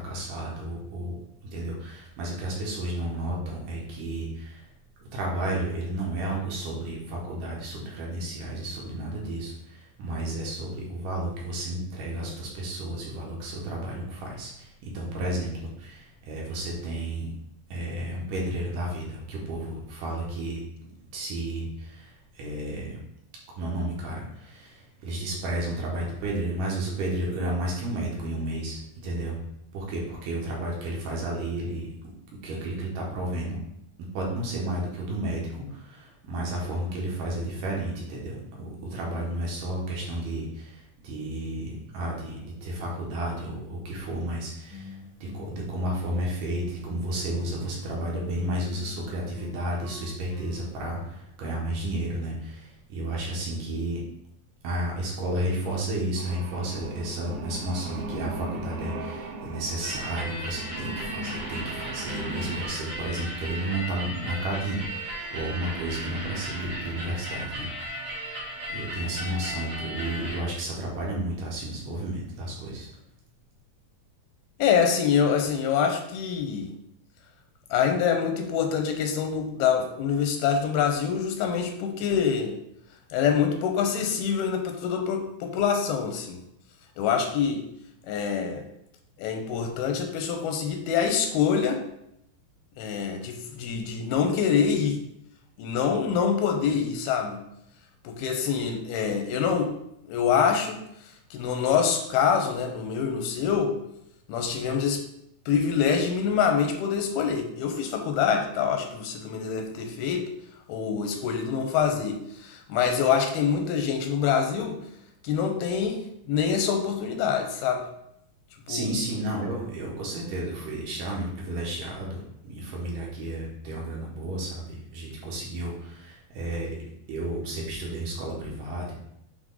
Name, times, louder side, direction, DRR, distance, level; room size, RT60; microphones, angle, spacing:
voice 1, 0.0-4.6 5.1-17.3 17.7-20.6 21.1-23.0 23.6-29.4 29.7-31.9 32.4-33.6 34.1-54.0 54.6-67.7 68.3-68.4 68.7-72.9 118.7-126.7 127.1-128.9, right 1 dB, 65° right, -3 dB, 2.8 m, -32 dB
sound 1, 44.7-46.9 47.3-51.2, left 1 dB, 5° left, 1.4 m, -45 dB
sound 2, 56.2-62.7, right 2 dB, 90° right, 1.7 m, -38 dB
sound 3, 59.8-70.4, equal, 45° right, 1.9 m, -36 dB
voice 2, 74.6-76.7 77.7-82.6 83.1-86.4 87.0-87.6 88.1-88.6 89.2-91.8 92.8-95.0 95.6-97.4 98.0-99.7 100.1-100.8 101.3-103.7 104.3-105.0 105.5-110.3 110.7-114.8 115.2-116.0 116.3-117.8 118.7-119.0, left 7 dB, 90° left, 4 dB, 2.7 m, -25 dB
7.8 x 3.6 x 3.8 m, 0.77 s
omnidirectional pair, 4.3 m